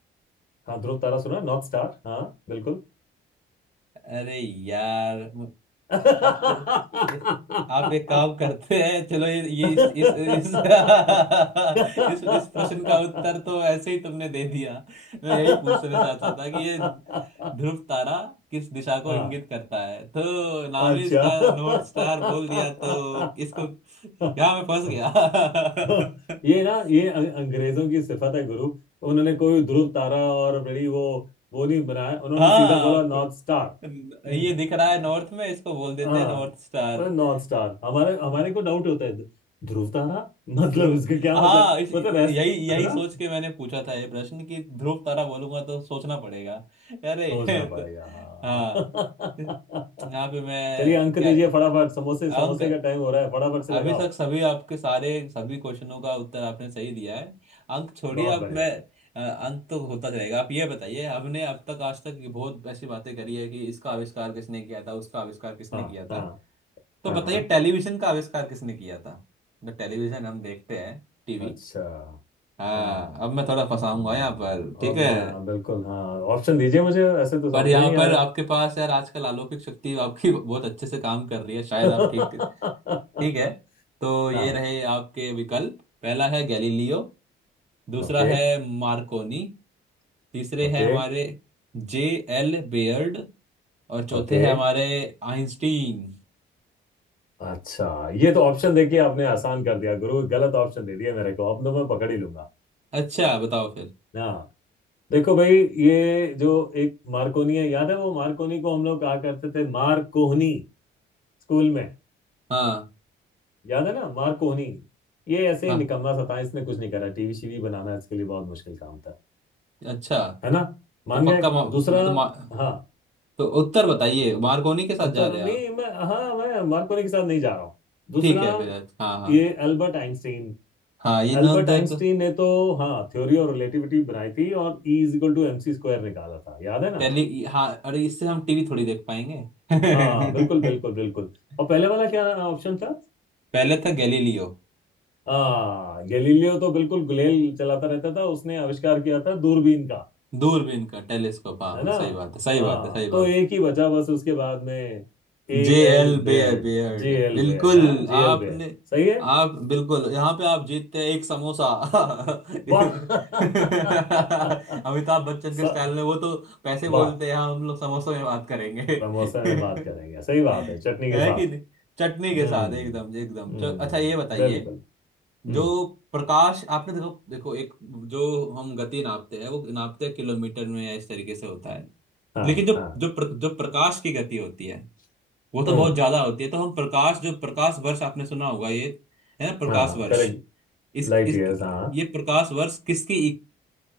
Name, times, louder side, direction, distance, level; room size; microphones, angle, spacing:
voice 1, 0.7-2.8 5.9-8.2 9.6-10.9 11.7-13.2 15.3-17.5 19.1-19.3 20.8-23.6 24.2-24.4 25.9-26.1 26.4-28.8 29.0-31.3 31.5-33.7 34.3-34.5 36.0-36.4 36.9-39.2 39.6-41.6 41.9-42.4 42.7-43.0 47.3-50.1 50.8-54.0 58.1-58.7 65.7-66.3 67.1-67.4 71.4-72.1 72.7-73.1 74.1-74.3 74.8-78.2 81.8-83.2 84.3-84.5 88.0-88.4 90.8-91.0 94.1-94.6 97.4-102.4 104.1-104.4 105.1-110.6 111.5-111.9 113.6-114.8 115.3-119.0 120.4-120.8 121.1-122.2 122.5-122.8 125.0-127.7 128.1-128.6 129.2-130.5 131.3-137.0 139.9-141.3 141.6-143.0 145.3-150.0 151.7-152.1 152.6-155.0 155.5-156.6 156.9-158.5 158.9-159.3 162.7-164.8 165.6-165.8 166.9-167.1 169.0-171.4 172.4-172.7 173.5-174.0 174.3-174.8 175.5-175.7 182.3-182.9 185.7-185.9 189.7-190.4 191.0-192.0, left 4 dB, 45° left, 0.9 m, -23 dB
voice 2, 4.0-5.5 6.5-6.6 7.7-11.8 12.1-16.9 17.5-23.7 24.4-25.9 32.4-33.2 33.8-36.5 36.7-37.1 40.6-41.0 41.3-46.6 46.9-48.8 49.4-49.5 50.1-51.4 52.3-52.7 53.7-57.3 57.7-58.8 59.2-66.2 67.0-69.2 69.6-71.0 71.3-71.5 72.6-75.3 77.5-82.2 83.2-83.5 84.0-85.8 86.0-87.1 87.9-89.6 90.3-91.3 91.7-93.3 93.9-96.2 102.9-103.9 112.5-112.9 115.7-115.8 119.8-120.3 121.2-122.3 123.4-125.6 128.2-129.4 131.0-132.0 137.0-140.7 143.5-144.5 150.3-153.3 155.5-158.7 159.2-162.9 163.4-164.6 164.8-169.9 170.5-170.7 171.1-171.6 172.0-174.6 175.4-181.9 182.4-184.8 185.5-188.9 189.4-190.3 190.9-191.4 191.9-193.3, right 1 dB, 35° right, 1.0 m, -25 dB
4.5 x 2.8 x 2.3 m
cardioid pair, 90°, 20 cm